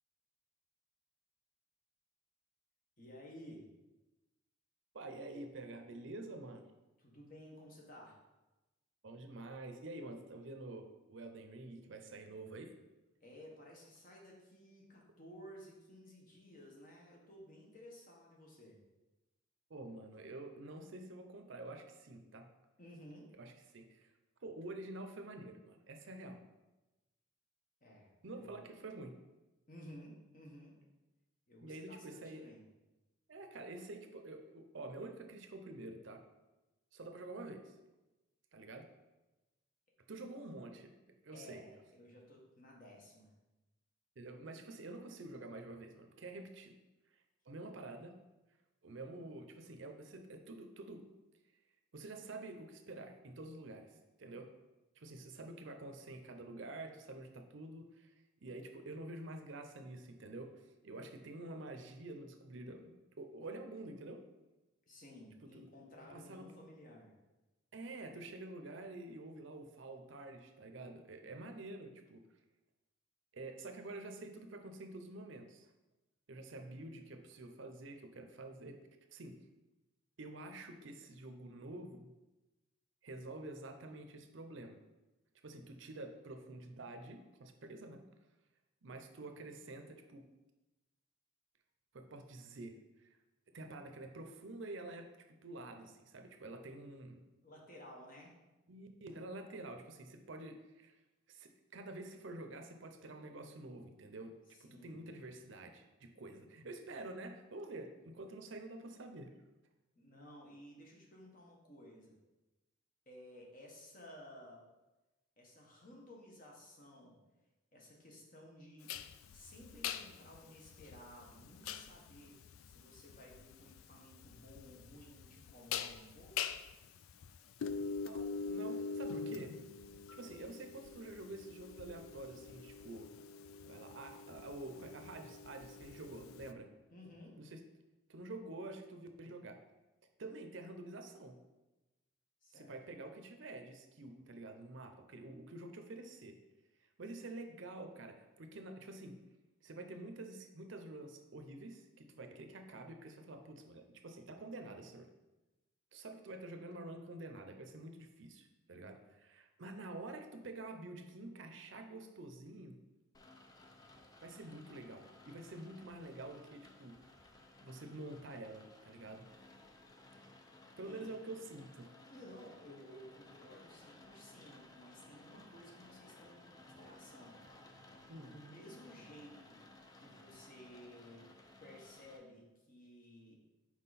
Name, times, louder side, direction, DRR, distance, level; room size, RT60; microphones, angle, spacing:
voice 1, 3.0-3.7 7.0-8.2 13.2-18.8 22.8-23.3 27.8-28.6 29.7-30.8 31.5-32.6 41.3-43.3 64.9-67.1 97.4-98.3 104.5-105.0 109.9-112.2 113.1-114.6 115.4-117.2 117.7-118.9 119.3-126.4 136.9-137.4 142.4-142.7 170.8-171.2 172.1-177.6 178.2-179.6 179.9-181.3 181.6-183.4, equal, 40° left, -2 dB, 1.2 m, -55 dB
voice 2, 4.9-6.6 9.0-12.7 19.7-22.5 23.4-24.1 24.4-26.4 28.2-29.1 31.6-32.5 33.3-36.2 36.9-37.8 38.5-38.9 40.1-40.9 41.2-41.6 44.2-46.7 47.1-48.1 48.8-51.0 51.9-54.5 55.0-58.1 58.4-64.2 65.5-65.7 66.1-66.6 67.7-72.2 73.3-75.7 76.3-78.7 79.1-79.4 80.2-82.1 83.0-84.8 85.4-88.0 88.8-90.2 91.9-93.1 93.5-97.2 98.7-101.0 101.3-104.3 104.6-109.3 128.0-129.5 130.1-133.1 133.7-136.7 137.4-137.6 138.1-139.6 140.2-141.3 142.5-146.4 147.0-149.2 149.6-155.1 155.9-162.8 164.2-167.0 167.6-169.3 170.8-171.9 178.1-178.3, right 2 dB, 65° right, 6 dB, 0.6 m, -48 dB
sound 1, 118.9-136.5, left 5 dB, 85° left, 0.3 m, -44 dB
Rain, 163.1-182.2, left 2 dB, 20° left, 0.5 m, -59 dB
5.6 x 4.7 x 4.1 m, 1.0 s
head